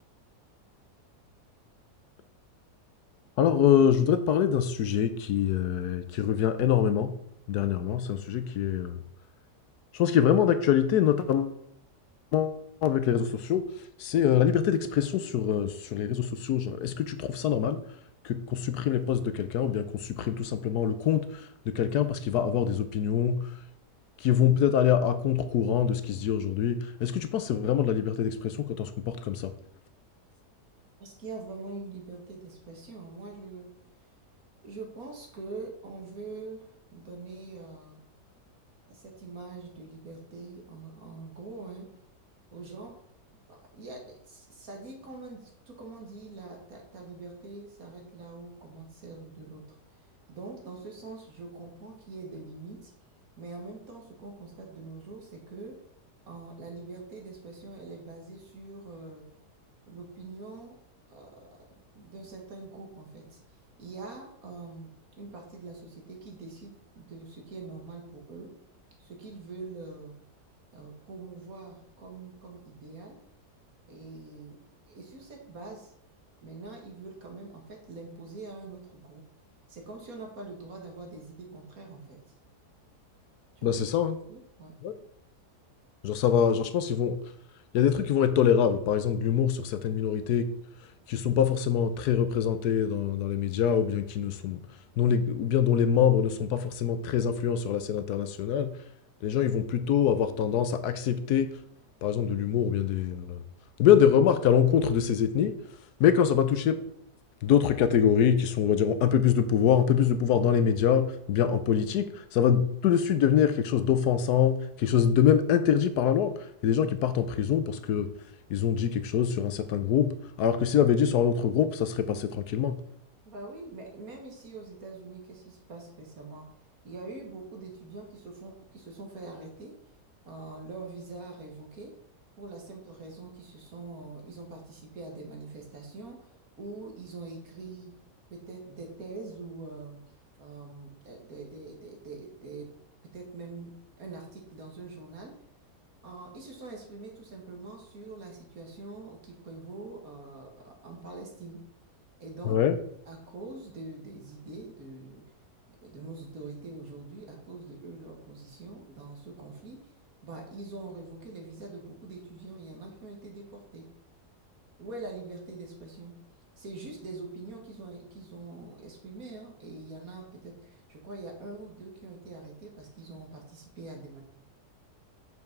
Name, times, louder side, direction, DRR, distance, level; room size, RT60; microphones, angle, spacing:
voice 1, 3.4-7.1 7.5-9.0 9.9-11.6 12.3-13.6 14.0-17.8 18.2-21.3 21.7-23.4 24.2-29.5 83.6-84.1 84.8-84.9 86.0-87.2 87.7-90.4 91.1-94.6 95.0-98.7 99.2-101.5 102.0-103.4 103.8-105.5 106.0-106.8 107.4-116.3 116.6-118.1 118.5-122.8 152.5-152.7, left 8 dB, 75° left, 11 dB, 1.2 m, -24 dB
voice 2, 31.0-33.7 34.6-38.0 38.9-41.9 42.5-43.0 43.5-49.8 50.3-52.9 53.4-55.7 56.3-59.3 59.9-60.7 61.1-61.5 61.9-63.4 63.8-68.5 69.0-70.1 70.7-73.2 73.9-74.6 74.9-75.9 76.4-79.2 79.7-82.2 83.6-83.8 84.3-84.7 123.3-126.5 126.8-129.7 130.3-131.9 132.4-137.9 138.3-140.0 140.4-142.7 143.1-143.7 144.0-145.3 146.0-151.6 152.2-152.6 153.1-155.3 155.8-159.8 160.2-163.9 164.8-166.1 166.6-174.2, right 3 dB, 60° right, 1 dB, 2.1 m, -44 dB
6.2 x 5.4 x 5.9 m, 0.74 s
omnidirectional pair, 1.8 m